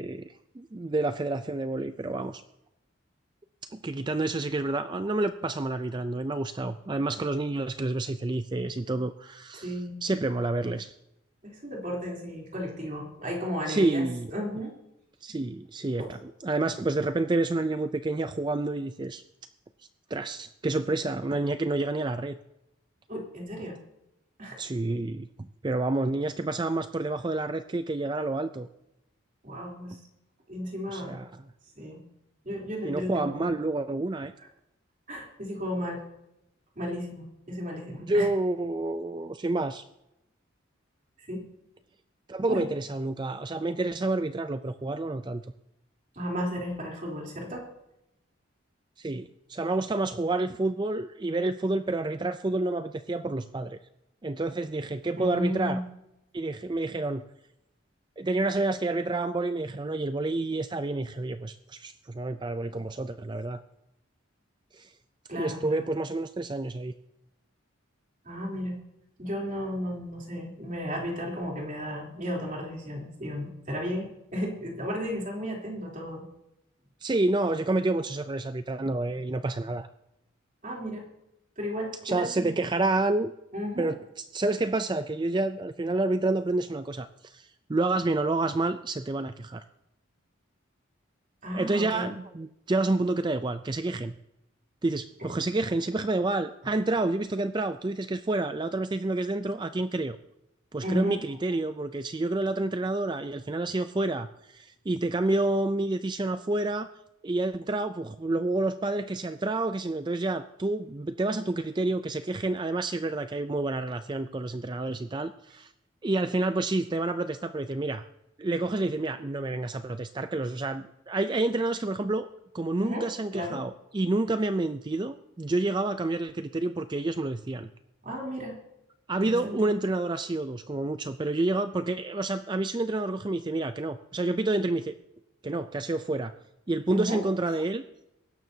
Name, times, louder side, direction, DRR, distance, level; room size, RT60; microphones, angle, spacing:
voice 1, 0.0-2.4 3.6-10.9 13.7-14.3 15.2-19.2 20.1-22.4 24.6-25.3 25.6-28.7 30.9-31.4 32.8-34.3 38.1-39.8 42.3-45.4 49.0-53.8 54.2-55.8 56.3-57.2 58.2-63.6 64.7-64.9 65.3-66.9 77.0-79.9 82.0-83.3 83.8-89.6 91.5-94.2 94.8-100.2 100.7-106.9 107.2-115.7 116.0-118.0 118.4-122.3 122.5-127.7 129.1-134.9 135.4-136.3 136.7-137.8, right 2 dB, 20° right, 10 dB, 0.4 m, -29 dB
voice 2, 9.5-10.0 11.4-14.7 16.0-16.1 23.1-23.8 24.4-24.6 29.4-30.0 30.5-31.2 31.8-32.0 32.4-33.6 35.1-36.0 36.8-38.3 41.2-41.4 42.5-42.6 46.1-47.6 55.1-55.8 65.3-65.8 68.2-68.8 69.2-76.2 80.6-81.0 81.6-82.5 83.5-83.9 91.4-92.1 95.2-95.3 100.8-101.2 122.8-123.0 123.3-123.6 128.0-128.6 129.1-129.5 136.9-137.2, equal, 40° right, -2 dB, 3.4 m, -34 dB
23.0 x 12.0 x 2.8 m, 0.86 s
head